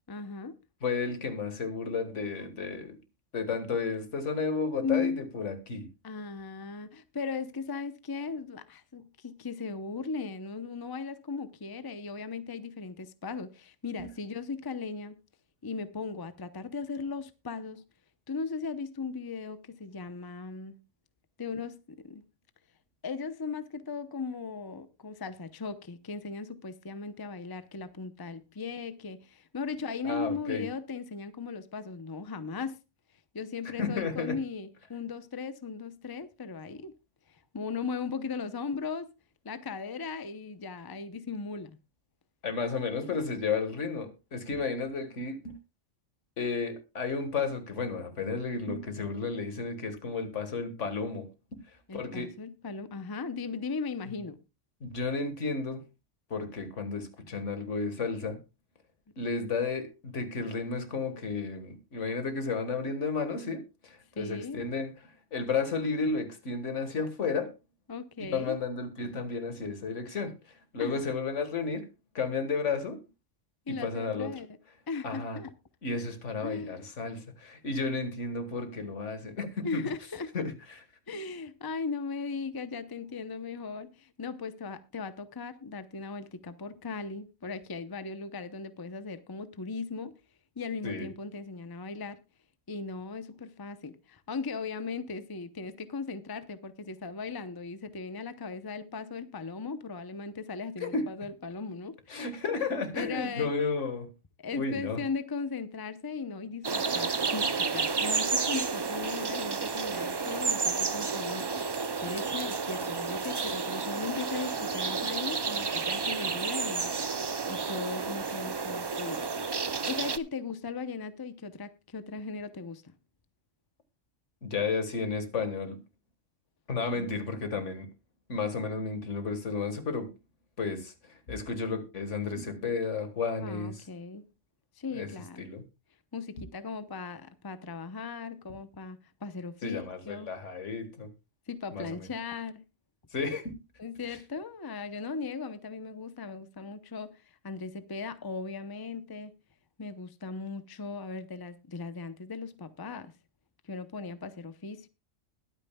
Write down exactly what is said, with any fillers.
Ujú. Fue el que más se burlan de, de, de tanto de esta zona de Bogotá y de Mm, por aquí. Ah, pero es que, ¿sabes qué? Ah, Que, que se burlen, uno, uno baila es como quiere y obviamente hay diferentes pasos. Mira, si yo soy caleña y me pongo a tratar de hacer los pasos, tú no sé si has visto un video que se llama mm, de unos, ellos son más que todo como, como salsa choque, que enseñan supuestamente a bailar, que la punta del pie, que, mejor dicho, ahí en el Ah, mismo ok. video te enseñan como los pasos. No, jamás. Yo siempre soy con mi un, dos, tres, un, dos, tres, pero ahí uno mueve un poquito los hombros, la cadera y ya ahí disimula. Hay más o menos, pero se lleva el ritmo. Es que imagínate aquí, eh, hay un paso que, bueno, apenas le- lo que se burla le dicen que es como el paso del palomo. El paso Porque del palo. Ajá, dime, dime, me imagino. yo no entiendo por qué cuando escuchan algo de salsa les da de, de que el ritmo es como que, imagínate que se van abriendo de manos, ¿sí? Entonces Sí, extienden el brazo libre, lo extienden hacia afuera ok. y van mandando el pie también hacia esa dirección. Luego se vuelven a reunir, cambian de brazo Y y lo pasan hacen al otra otro. vez. Ah, y eso es para bailar salsa. Y yo no entiendo por qué lo hacen. Ay, no me digas, ya te entiendo mejor. No, pues te va, te va a tocar darte una vueltica por Cali. Por aquí hay varios lugares donde puedes hacer como turismo y al mismo Sí, tiempo te enseñan a bailar. Y no, es súper fácil. Aunque obviamente sí, tienes que concentrarte porque si estás bailando y se te viene a la cabeza el paso del palomo, probablemente sales haciendo el paso del palomo, ¿no? Pero no eh, veo. es Uy, cuestión no. de concentrarse y no, y disfrutar, disfrutar. No hay que contar con una hora y no hay que cambiar el pie y hay que controlarlo derecha, izquierda, derecha, izquierda, pero solamente hay que disfrutar el baile y disfrutar tu alegría y, y todo no cae mucho en la cuenta. O sea que te gusta el vallenato y qué otra, qué otro género te gusta. Ya de así en español. No voy a mentir porque también más o menos me inclino por este romance, pero pues escucho lo que es Andrés Cepeda, Ah, ok. Juanes, Sí, ese claro. estilo. Musiquita como para trabajar, como para hacer Se llama oficio, relajadito, sí, para más o menos. planchar. Sí. ¿Es cierto? Ah, yo no niego, a mí también me gusta, me gusta mucho Andrés Cepeda, obviamente, me gusta mucho, a ver, de las de las de antes de los papás, que uno ponía para hacer oficio.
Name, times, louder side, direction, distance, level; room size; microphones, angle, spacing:
voice 1, 0.1-0.6 4.8-5.2 6.0-15.2 15.6-17.8 18.3-20.7 21.4-22.2 23.0-32.8 33.3-36.9 37.3-39.1 39.4-41.8 51.9-54.4 64.2-64.6 67.9-68.6 70.8-71.1 73.7-74.5 74.9-75.5 76.4-76.8 79.6-80.5 81.1-90.1 90.6-92.2 92.7-102.2 102.9-103.7 104.4-116.9 117.5-119.3 119.9-122.8 133.4-134.2 134.8-135.4 136.1-140.3 141.5-142.6 143.8-149.3 149.8-153.1 153.7-154.9, left 4 dB, 20° left, 0.7 m, -38 dB
voice 2, 0.8-3.0 3.3-5.9 30.0-30.7 33.8-34.4 42.4-45.5 46.4-51.3 51.9-52.3 54.8-55.8 56.3-58.4 59.2-64.9 65.3-67.5 68.2-70.3 70.7-71.9 72.2-73.0 73.7-74.3 75.0-75.4 75.8-79.9 80.3-80.5 90.8-91.1 100.8-101.1 102.1-104.1 104.5-105.0 124.4-125.8 126.7-127.9 128.3-130.1 130.6-133.7 134.9-135.1 135.4-135.6 139.6-141.1 141.7-141.9 143.1-143.6, left 4 dB, 75° left, 2.0 m, -32 dB
sound 1, 106.6-120.2, right 4 dB, 40° right, 0.3 m, -31 dB
21.0 x 8.9 x 2.3 m
omnidirectional pair, 1.3 m